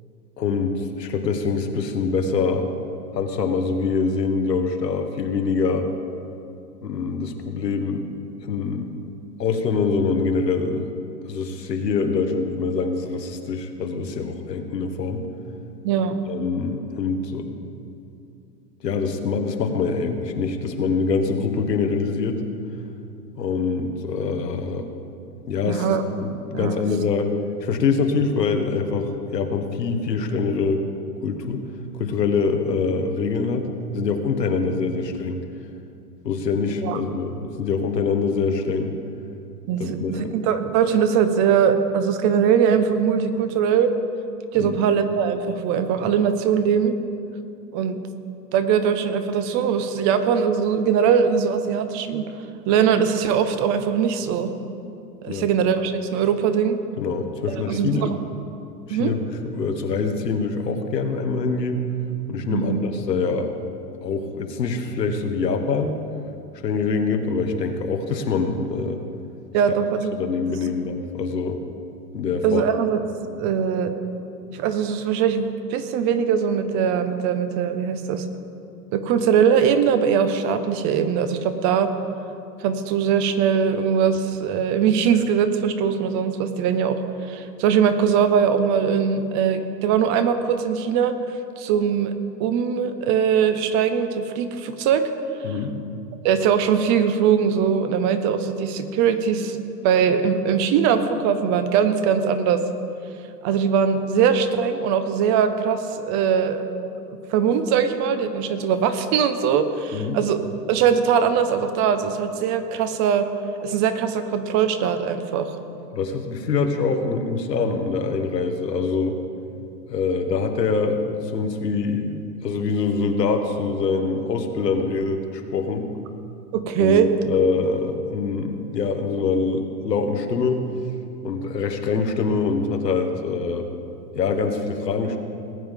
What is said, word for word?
Und ich glaube, deswegen ist es ein bisschen besser handzuhaben. Also wir sehen, glaube ich, da viel weniger mh, das Problem in Ausländern, sondern generell. Also es ist ja hier in Deutschland, würde man sagen, das ist rassistisch, also ist ja auch in einer Form. Ja. Ähm, und äh, ja, das, ma- das macht man ja eigentlich nicht, dass man eine ganze Gruppe generalisiert. Und äh, ja, es ist Ja, eine ganz ja, andere es- Sache. Ich verstehe es natürlich, weil einfach Japan viel, viel strengere Kultur, kulturelle äh, Regeln hat. Die sind ja auch untereinander sehr, sehr streng. So ist es ja nicht, ja. also sind ja auch untereinander sehr streng. Das, Das, De- Deutschland ist halt sehr, also es ist generell ja einfach multikulturell. Es gibt ja so ein paar Länder einfach, wo einfach alle Nationen leben. Und da gehört Deutschland einfach dazu. Es ist Japan, also generell in so asiatischen Ländern ist es ja oft auch einfach nicht so. Das ist ja ja, generell wahrscheinlich so ein Europa-Ding. genau. Zum Beispiel nach Also, China. noch- China mhm. würde ich, äh, zur Reisezielen würde ich auch gerne einmal hingehen. Und ich nehme an, dass da ja auch jetzt nicht vielleicht so wie Japan strenge Regeln gibt, aber ich denke auch, dass man äh, sich Ja, da doch, auch so also, daneben es- benehmen darf. Also in der also Form. einerseits, äh, ich, also es ist wahrscheinlich ein bisschen weniger so mit der, mit der, mit der, wie heißt das, äh, kultureller Ebene, aber eher auf staatlicher Ebene. Also ich glaube, da kannst du sehr schnell irgendwas, äh, irgendwie gegen das Gesetz verstoßen oder sonst was. Die werden ja auch, zum Beispiel mein Cousin war ja auch mal in, äh, der war nur einmal kurz in China zum Umsteigen mit dem Flieg Flugzeug. Mhm. Er ist ja auch schon viel geflogen, so, und er meinte auch so, die Securities bei, im, im China am Flughafen waren ganz, ganz anders. Also die waren sehr streng und auch sehr krass äh, vermummt, sage ich mal. Die hatten anscheinend sogar Waffen und so. Also Mhm. anscheinend total anders als auch da. Also es ist halt sehr krasser, es ist ein sehr krasser Kontrollstaat einfach. Das Gefühl hatte ich auch in den U S A in der Einreise. Also äh, da hat er zu uns wie, also wie so ein Soldat zu seinen Ausbildern redet, gesprochen. Okay. Und äh, in, ja, in so einer lauten Stimme und recht strengen Stimme und hat halt äh, ja ganz viele Fragen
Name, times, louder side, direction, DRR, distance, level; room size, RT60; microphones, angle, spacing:
voice 1, 0.4-2.7 3.1-5.9 6.8-8.1 8.4-8.9 9.4-10.9 11.3-15.2 16.3-17.5 18.8-22.4 23.4-24.9 25.5-25.9 26.2-27.3 27.6-30.8 31.2-31.6 32.0-33.7 33.9-35.4 36.2-39.0 39.8-40.3 44.6-44.8 55.3-55.5 57.0-58.1 58.9-61.8 62.3-63.5 64.0-66.0 66.6-69.0 70.2-71.6 72.1-72.6 95.4-95.7 109.9-110.2 115.9-119.2 119.9-121.1 121.3-122.2 122.4-125.9 126.8-130.6 131.2-133.7 134.1-135.2, left 4 dB, 80° left, 5 dB, 1.5 m, -24 dB
voice 2, 15.8-16.2 25.7-26.0 26.5-26.7 36.8-37.0 39.7-43.9 44.5-47.0 47.7-48.0 48.5-52.2 52.6-54.5 55.2-56.8 57.5-58.1 58.9-59.1 62.5-62.8 69.5-70.2 70.5-70.6 72.4-73.0 73.4-73.9 74.5-78.2 78.9-81.9 82.6-87.0 87.3-91.2 91.6-92.1 92.4-95.1 96.2-99.6 99.8-102.6 103.4-106.6 107.1-110.4 110.7-113.3 113.6-115.5 126.5-127.1, right 7 dB, 35° right, 9 dB, 0.9 m, -21 dB
19.0 x 8.9 x 3.6 m, 2.6 s
hypercardioid pair, 105°, 48 cm